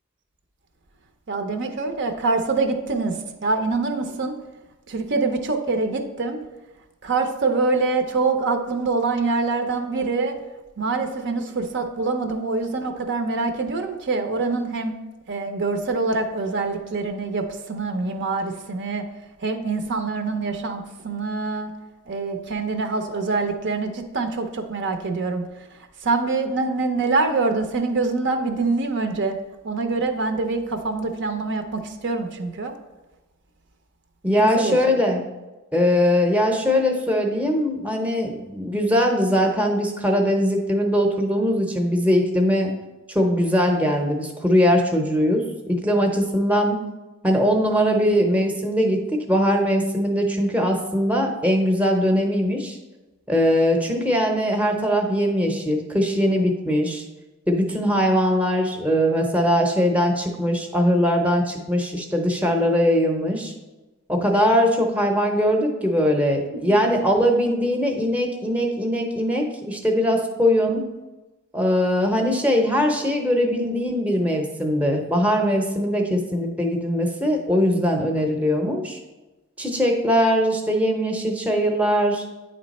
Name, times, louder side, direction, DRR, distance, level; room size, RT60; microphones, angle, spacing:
voice 1, 1.3-4.4 4.9-6.4 7.0-10.4 10.8-14.9 15.3-19.0 19.4-21.7 22.1-29.4 29.6-32.7 34.4-34.8 66.5-66.8, right 3 dB, 55° right, 6 dB, 0.6 m, -25 dB
voice 2, 34.2-35.2 35.7-42.7 43.1-46.8 47.2-52.8 53.3-57.0 57.5-63.5 64.1-70.9 71.5-79.0 79.6-82.2, equal, 5° right, 2 dB, 0.7 m, -21 dB
8.9 x 3.2 x 4.1 m, 1.1 s
head